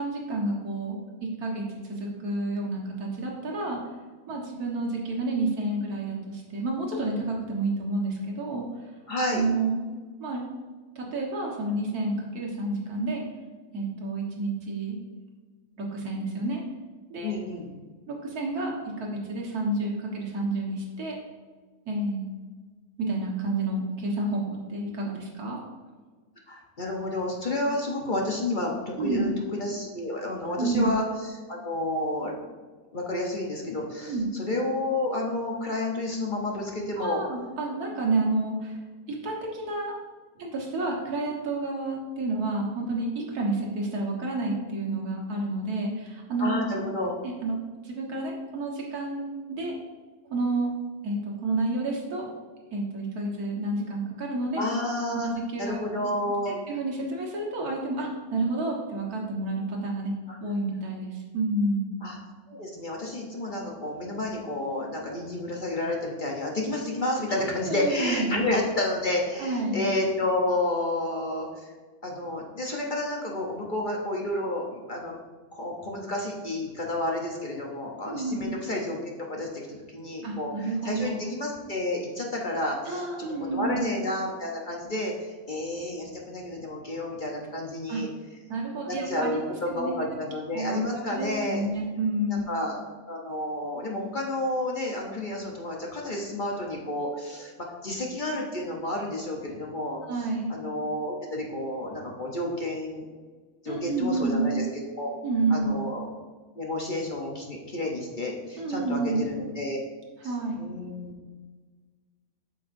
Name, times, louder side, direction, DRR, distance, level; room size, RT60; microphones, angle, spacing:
voice 1, 0.0-3.8 4.3-8.7 9.3-9.8 10.2-10.4 11.0-13.2 13.7-15.0 15.8-16.6 17.1-17.3 18.1-21.2 21.9-22.3 23.0-25.6 29.0-29.3 30.6-30.9 34.1-34.3 37.0-38.8 39.1-39.9 40.4-46.6 47.2-49.2 49.5-49.8 50.3-50.7 51.0-52.3 52.7-54.6 55.1-55.8 56.5-60.1 60.4-61.9 67.3-67.4 67.7-68.4 69.4-69.9 78.0-78.5 80.2-81.2 82.9-83.9 87.9-88.0 88.5-89.4 89.7-90.1 90.5-92.4 100.1-100.6 103.7-104.6 105.2-105.8 108.6-109.3 110.2-110.6, right 2 dB, 85° right, -1 dB, 1.9 m, -29 dB
voice 2, 9.1-9.4 17.2-17.7 26.5-31.0 31.5-32.3 32.9-37.2 46.4-47.1 54.6-55.3 55.6-56.5 60.3-60.4 62.0-62.2 62.5-71.7 72.0-75.2 75.5-88.1 88.9-91.6 92.3-92.8 93.1-97.5 97.8-100.0 100.5-103.0 103.6-104.7 105.0-105.1 105.5-106.1 106.6-109.8 110.5-111.1, left 1 dB, 40° left, -1 dB, 0.9 m, -30 dB
8.3 x 6.8 x 2.6 m, 1.4 s
omnidirectional pair, 1.6 m